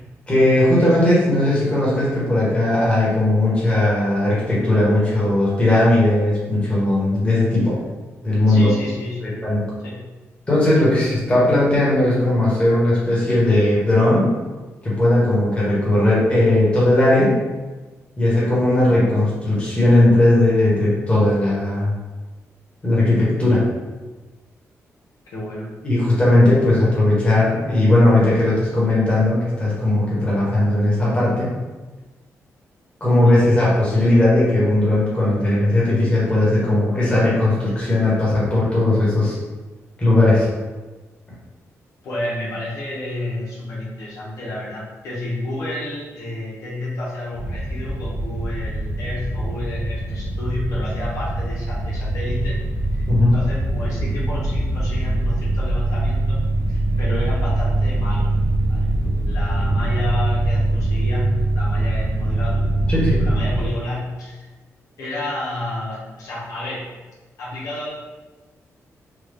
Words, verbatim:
Que justamente, no sé si conozcas que por acá hay como mucha arquitectura, muchos pirámides, mucho de ese tipo, del Sí, mundo sí, sí, sí. prehispánico. Sí. Entonces lo que se está planteando es como hacer una especie de dron que pueda como que recorrer eh, todo el área y hacer como una reconstrucción en tres D de, de toda la, la arquitectura. Qué bueno. Y justamente pues aprovechar, y bueno, ahorita que lo estás comentando, que estás como que trabajando en esa parte, ¿cómo ves esa posibilidad de que un dron con inteligencia artificial pueda hacer como esa reconstrucción al pasar por todos esos lugares? Pues me parece súper interesante, la verdad. Quiero decir, Google eh, ya intentó hacer algo parecido con Google Earth o Google Earth Studio, pero lo hacía aparte de, sa- de satélite. Ujú. Entonces, pues sí que consi- conseguían unos ciertos levantamientos, pero eran bastante malos, ¿vale? La malla que conseguían, la malla en modelado, Sí, sí. la malla poligonal, era, o sea, a ver, aplicado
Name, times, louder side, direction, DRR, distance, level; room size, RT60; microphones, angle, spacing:
voice 1, 0.3-7.8 8.2-8.7 9.4-9.6 10.5-14.3 14.8-17.4 18.2-21.9 22.8-23.6 25.8-31.6 33.0-39.4 40.0-40.5 53.1-53.4 62.9-63.2, left 1 dB, 20° left, -8 dB, 1.3 m, -17 dB
voice 2, 8.5-9.4 9.8-10.0 25.3-25.7 33.2-33.7 42.0-52.6 53.0-56.4 56.7-58.3 58.7-58.8 59.3-64.5 65.0-66.8 67.4-67.9, left 1 dB, 85° left, -6 dB, 0.9 m, -30 dB
sound 1, 47.3-63.7, right 1 dB, 50° right, 0.7 m, -22 dB
3.5 x 2.3 x 3.4 m, 1.2 s
wide cardioid pair, 140°, 5 cm